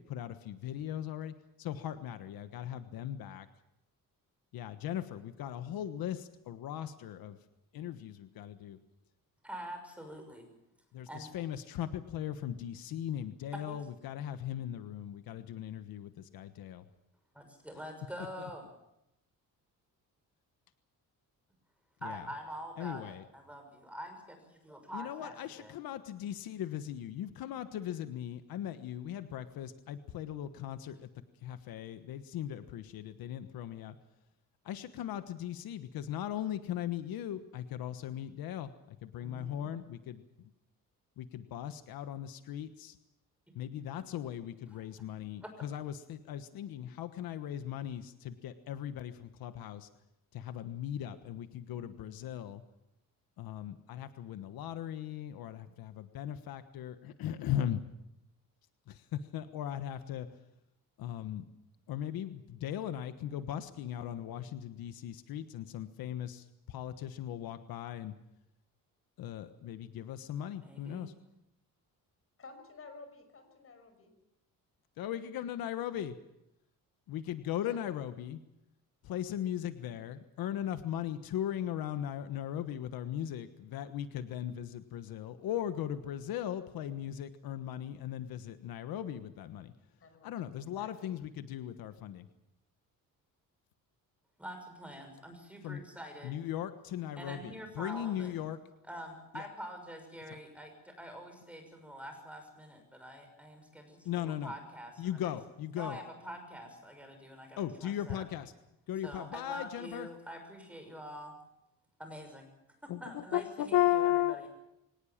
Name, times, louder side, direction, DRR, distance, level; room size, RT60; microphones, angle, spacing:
voice 1, 0.0-1.3 1.6-3.4 4.5-7.4 7.7-8.8 10.9-11.1 11.3-16.8 22.0-22.2 22.8-23.2 24.9-31.0 31.4-33.9 34.7-38.7 39.0-40.2 41.2-42.9 43.5-49.9 50.3-52.6 53.4-57.8 58.9-60.3 61.0-61.4 61.9-66.4 66.7-68.1 69.2-71.1 75.0-76.1 77.1-78.4 79.1-89.7 90.2-92.2 95.6-95.8 96.2-97.4 97.8-98.6 99.3-99.5 104.0-104.5 105.0-106.0 107.6-108.5 108.9-110.1 112.9-113.0 113.3-114.4, left 11 dB, 85° left, 10 dB, 1.4 m, -38 dB
voice 2, 9.4-10.4 11.1-11.3 13.7-13.8 17.3-18.7 22.0-25.8 39.2-39.7 44.7-44.9 45.4-45.5 70.6-71.1 94.4-96.4 97.2-98.3 98.8-105.3 105.8-108.2 109.0-111.3 112.0-112.5 112.8-114.5, equal, 5° right, 4 dB, 6.2 m, -46 dB
voice 3, 72.4-74.1 77.6-77.8 90.0-91.2, left 4 dB, 40° left, 7 dB, 6.0 m, -53 dB
23.5 x 19.0 x 7.4 m, 0.85 s
cardioid pair, 130°, 35 cm